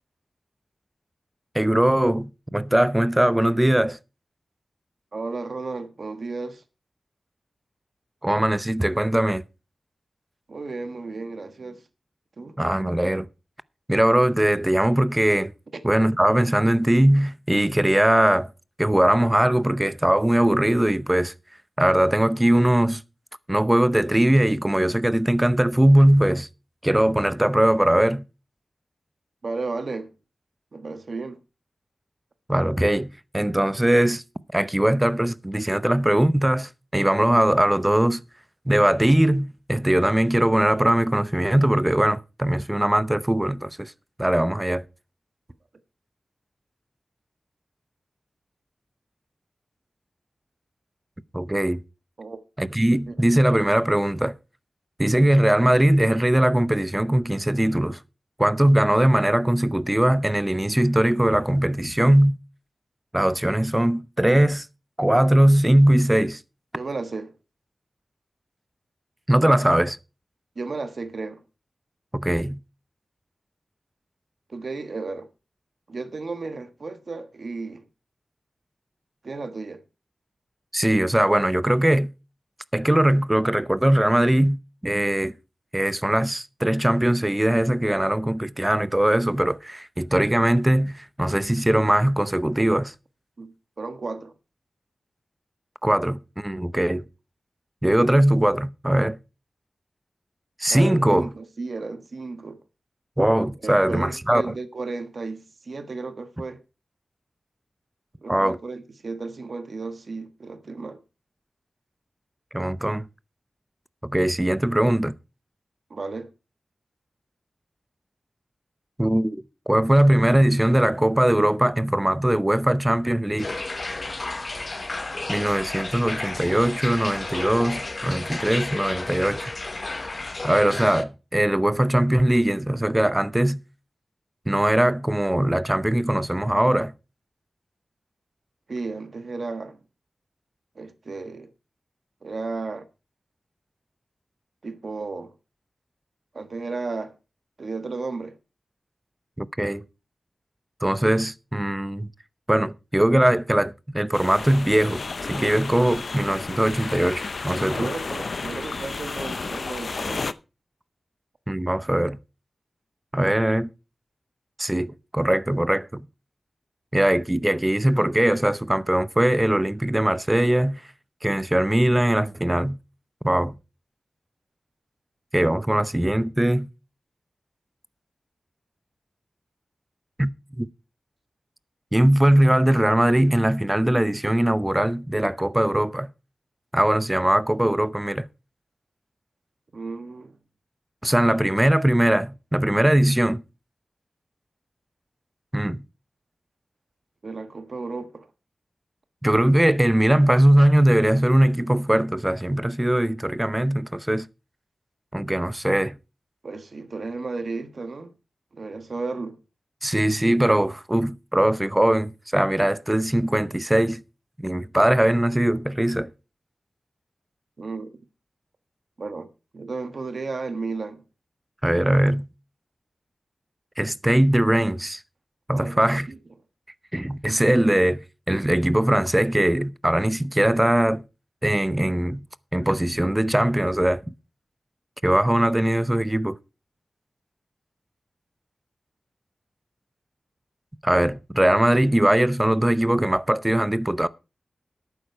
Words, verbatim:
Hey bro, ¿cómo estás? ¿Cómo estás? Buenos días. Hola Ronald, buenos días. ¿Cómo amaneciste? Cuéntame. Muy bien, muy bien, gracias. ¿Tú? Ah, me alegro. Mira, bro, te, te llamo porque, bueno, estaba pensando en ti y quería que jugáramos algo porque estaba muy aburrido y pues la verdad tengo aquí unos, unos juegos de trivia y como yo sé que a ti te encanta el fútbol, pues quiero ponerte a prueba para ver. Vale, vale, me parece bien. Vale, ok. Entonces, aquí voy a estar pres- diciéndote las preguntas y vamos a, a los dos debatir. Este, yo también quiero poner a prueba mi conocimiento porque, bueno, también soy un amante del fútbol, entonces, dale, vamos allá. Ok. Oh, Aquí bien. dice la primera pregunta. Dice que el Real Madrid es el rey de la competición con quince títulos. ¿Cuántos ganó de manera consecutiva en el inicio histórico de la competición? Las opciones son tres, cuatro, cinco y seis. Yo me la sé, ¿No te la sabes? yo me la sé, creo. Ok. ¿Tú qué? di- eh, bueno, yo tengo mi respuesta y tienes la tuya. Sí, o sea, bueno, yo creo que es que lo, rec- lo que recuerdo del Real Madrid eh, eh, son las tres Champions seguidas esas que ganaron con Cristiano y todo eso, pero históricamente no sé si hicieron más consecutivas. Fueron cuatro. Cuatro. Mm, ok. Yo digo tres, tú cuatro. A ver. Eran Cinco. cinco, sí, eran cinco. Wow, o Eh, sea, es Fue demasiado. desde cuarenta y siete, creo que fue. Creo que fue del Wow, cuarenta y siete al cincuenta y dos, sí, si no estoy mal. qué montón. Ok, siguiente pregunta. Vale. Mm. ¿Cuál fue la primera edición de la Copa de Europa en formato de UEFA Champions League? mil novecientos ochenta y ocho, noventa y dos, noventa y tres, noventa y ocho. A ver, o sea, el UEFA Champions League, o sea que antes no era como la Champions que conocemos ahora. Sí, antes era, este, era tipo, antes era, tenía otro nombre. Ok, entonces, mm, bueno, digo que, la- que la- el formato es viejo, así que yo escojo mil novecientos ochenta y ocho, no sé tú. Correcto, primera instancia fue en mil novecientos noventa y ocho. Mm, vamos a ver, a ver, a ver. Sí, correcto, correcto. Mira, aquí, y aquí dice por qué, o sea, su campeón fue el Olympique de Marsella, que venció al Milan en la final. Wow. Ok, vamos con la siguiente. ¿Quién fue el rival del Real Madrid en la final de la edición inaugural de la Copa de Europa? Ah, bueno, se llamaba Copa de Europa, mira. Mm, O sea, en la primera, primera, la primera edición. Mm. de la Copa Europa. Yo creo que el Milan para esos años debería ser un equipo fuerte, o sea, siempre ha sido históricamente, entonces, aunque no sé. Pues sí, tú eres el madridista, ¿no? Deberías saberlo. Sí, sí, pero, uff, bro, soy joven. O sea, mira, esto es cincuenta y seis. Ni mis padres habían nacido, qué risa. Mm, bueno, yo también podría el Milan. A ver, a ver. State the Reims. What the fuck. Ay, Ese es el de el equipo francés que ahora ni siquiera está en, en, en posición de Champions. O sea, qué bajón ha tenido esos equipos. A ver, Real Madrid y Bayern son los dos equipos que más partidos han disputado.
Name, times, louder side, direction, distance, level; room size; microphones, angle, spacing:
voice 1, 1.5-4.0 8.2-9.4 12.6-13.3 13.9-15.5 15.8-18.5 18.8-21.3 21.8-23.0 23.5-26.5 26.8-28.3 32.5-34.2 34.5-38.2 38.7-43.9 44.2-44.8 51.3-51.8 52.6-54.4 55.0-58.0 58.4-62.4 63.1-64.7 65.0-66.4 69.3-70.0 72.1-72.6 80.7-82.1 82.7-85.3 85.7-92.9 95.8-97.1 97.8-99.2 100.6-101.3 103.2-104.5 108.3-108.6 112.5-113.1 114.0-115.1 119.0-123.5 125.3-129.5 130.4-133.6 134.5-136.9 149.4-149.8 150.8-152.1 152.5-155.0 155.3-157.9 161.5-162.2 163.1-163.7 164.6-166.1 166.9-170.8 171.2-172.8 173.2-173.6 175.3-176.7 180.2-180.3 180.6-180.7 181.9-186.1 186.7-188.3 191.0-193.4 195.5-195.8 199.2-204.3 205.1-206.0 209.8-214.0 214.4-216.1 221.6-222.3 223.8-225.0 225.5-226.1 226.9-228.0 228.3-231.0 231.4-232.2 232.5-234.0 235.0-236.4 240.8-244.1, right 1 dB, 15° right, 0.7 m, -20 dB
voice 2, 5.1-6.6 10.5-11.8 12.4-12.6 15.7-15.8 29.4-30.1 30.7-31.4 52.2-52.4 53.1-53.2 66.7-67.3 70.5-71.4 74.5-75.3 75.9-77.9 79.2-79.8 93.4-94.3 100.7-102.6 103.6-106.6 108.2-111.0 115.9-116.3 138.7-139.8 140.7-141.5 142.2-142.9 144.6-145.3 146.3-147.2 147.6-148.4 157.7-160.3 189.7-190.3 197.2-198.3 206.4-208.1 208.5-209.4 217.6-217.9 219.0-219.3 219.5-221.0 225.5-226.2, right 3 dB, 70° right, 1.4 m, -33 dB
sound 1, 123.4-131.0, left 2 dB, 45° left, 1.0 m, -32 dB
sound 2, 154.1-160.3, left 4 dB, 70° left, 0.6 m, -32 dB
11.5 x 9.1 x 4.6 m
wide cardioid pair, 70°, 0 cm